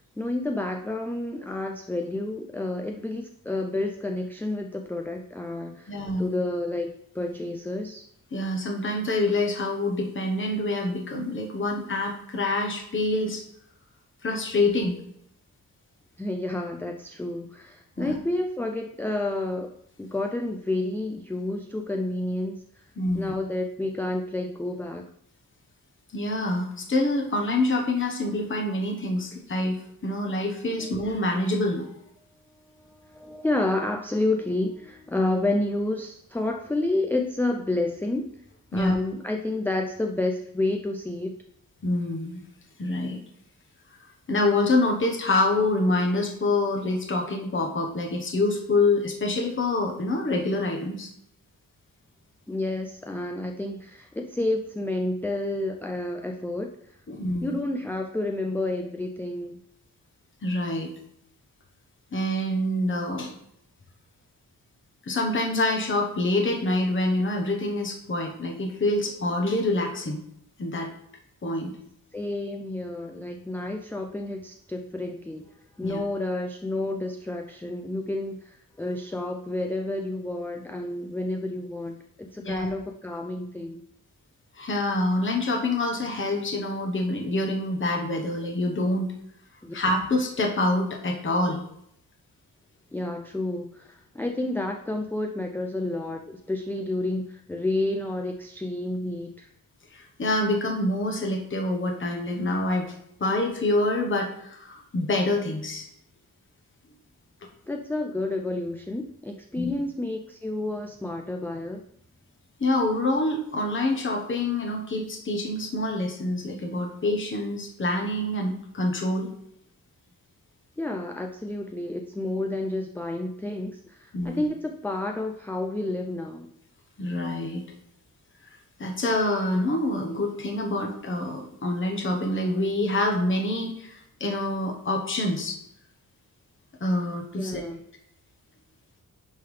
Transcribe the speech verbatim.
Knowing the background adds value. Uh, it builds uh, builds connection with the product uh, Yeah. to the like purchasers. Yeah, sometimes I realize how dependent we have become. Like one app crash feels frustrating. Yeah, that's true. Yeah. Like we have forget uh, gotten very used to convenience Mm. now that we can't like go back. Yeah. Still, online shopping has simplified many things. Life, you know, life feels more manageable now. Yeah, absolutely. Uh, when used thoughtfully, it's a blessing. Yeah. Um, I think that's the best way to see it. Mm. Right. And I've also noticed how reminders for restocking pop up. Like it's useful, especially for you know regular items. Yes, and I think it saves mental uh, effort. You don't have to remember everything. Right. And uh, sometimes I shop late at night when you know everything is quiet. Like it feels oddly relaxing at that point. Same here. Like night shopping hits differently. Yeah. No rush, no distraction. You can uh, shop wherever you want and whenever you want. It's a Yeah. kind of a calming thing. Yeah, online shopping also helps, you know, during, during bad weather. Like you don't Yeah, have to step out at all. yeah, true. I think that comfort matters a lot, especially during rain or extreme heat. Yeah, I become more selective over time. Like now I buy fewer but better things. That's a good evolution. Experience makes you a smarter buyer. Yeah, overall, online shopping, you know, keeps teaching small lessons like about patience, planning, and control. Yeah, absolutely. It's more than just buying things. I think it's a part of how we live now. Right. That's a you know a good thing about uh, online shopping. Like we have many you know options uh, to Yeah. select.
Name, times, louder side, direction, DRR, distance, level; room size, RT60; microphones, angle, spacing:
voice 1, 0.2-8.0 16.2-19.7 20.0-22.6 23.1-25.1 30.8-30.9 32.8-38.3 38.7-41.3 52.5-56.7 57.4-59.6 72.1-75.4 75.8-83.8 89.6-89.7 92.9-99.5 107.7-111.8 120.8-126.5 137.4-137.8, left 2 dB, 5° left, 3 dB, 0.4 m, -30 dB
voice 2, 5.9-6.2 8.3-13.4 14.2-15.0 18.0-18.2 23.0-23.3 26.1-29.8 30.0-31.9 38.7-38.9 41.8-42.4 42.8-43.2 44.3-51.1 57.1-57.6 60.4-60.9 62.1-63.3 65.1-70.2 70.6-70.9 71.4-71.7 75.8-76.0 82.4-82.7 84.6-89.1 89.7-91.6 99.9-102.9 103.2-105.9 109.6-109.7 112.6-119.3 124.1-124.4 127.0-127.6 128.8-135.6 136.8-137.6, left 2 dB, 35° left, 1 dB, 1.1 m, -26 dB
11.0 x 3.8 x 3.2 m, 0.72 s
wide cardioid pair, 130°, 36 cm